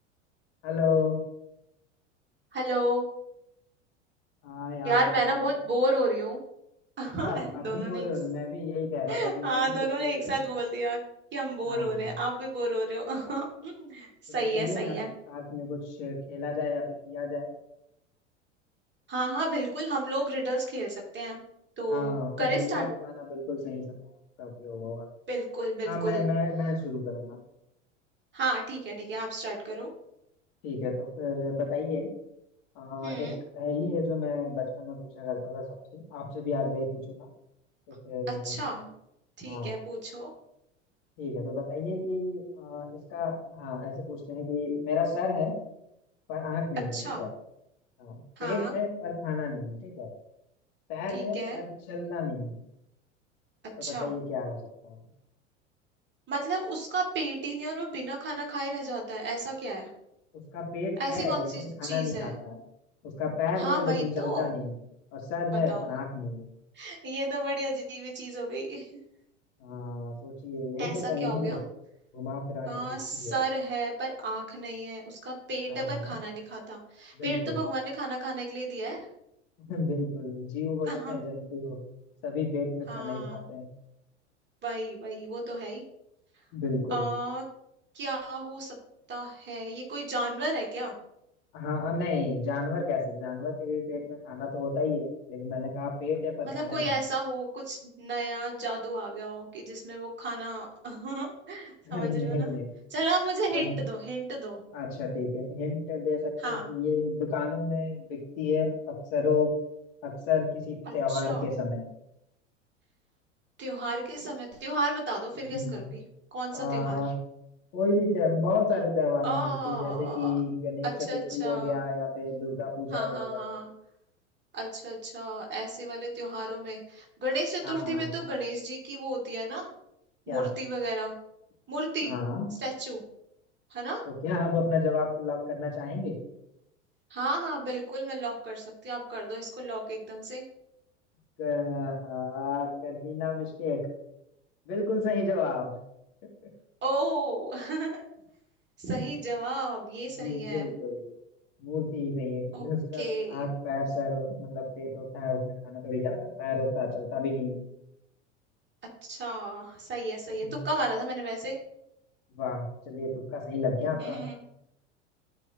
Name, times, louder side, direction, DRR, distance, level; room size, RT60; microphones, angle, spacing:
voice 1, 0.6-1.2 4.4-5.3 7.2-10.2 11.7-12.2 14.5-15.0 15.3-17.5 21.9-24.0 24.4-25.1 25.8-27.4 30.6-32.1 32.8-35.6 35.9-37.3 37.9-38.6 39.5-39.7 41.2-45.5 46.3-47.3 48.0-50.1 50.9-52.6 53.8-55.0 60.5-62.6 63.0-64.8 65.1-66.5 69.6-71.6 72.1-73.3 75.7-76.2 77.2-77.6 79.6-81.8 82.2-83.7 86.5-87.1 91.5-96.9 101.8-102.7 103.5-103.8 104.7-109.5 110.0-111.9 115.5-115.9 116.5-117.2 117.7-123.6 127.6-128.2 130.3-130.5 132.0-132.5 134.1-136.1 141.4-143.8 144.7-145.8 150.2-151.1 151.6-157.6 160.4-160.6 162.3-164.2, left 4 dB, 50° left, -2 dB, 2.5 m, -31 dB
voice 2, 2.5-3.1 4.8-6.4 7.0-8.1 9.1-11.0 11.3-15.1 19.1-21.4 21.8-22.8 25.3-26.3 28.3-29.9 33.0-33.4 38.3-38.9 39.4-40.3 46.9-47.3 48.4-48.7 51.1-51.6 53.8-54.1 56.3-59.9 61.0-62.4 63.6-64.5 65.5-65.9 66.8-68.8 70.8-71.6 72.7-79.0 80.9-81.2 82.9-83.4 84.6-85.8 86.9-87.4 87.9-88.7 89.1-90.9 96.4-102.5 102.9-104.6 106.4-106.7 110.9-111.5 113.6-116.0 116.3-117.0 119.2-120.3 120.8-121.8 122.9-123.7 124.5-129.7 130.3-131.1 131.7-132.1 132.6-133.0 133.7-134.0 137.1-140.4 146.8-148.0 148.8-150.7 152.5-152.6 153.0-153.5 159.1-161.6 163.8-164.4, right 2 dB, 30° right, 0 dB, 2.5 m, -32 dB
13.5 x 4.7 x 2.9 m, 0.82 s
figure-of-eight pair, 80°, 36 cm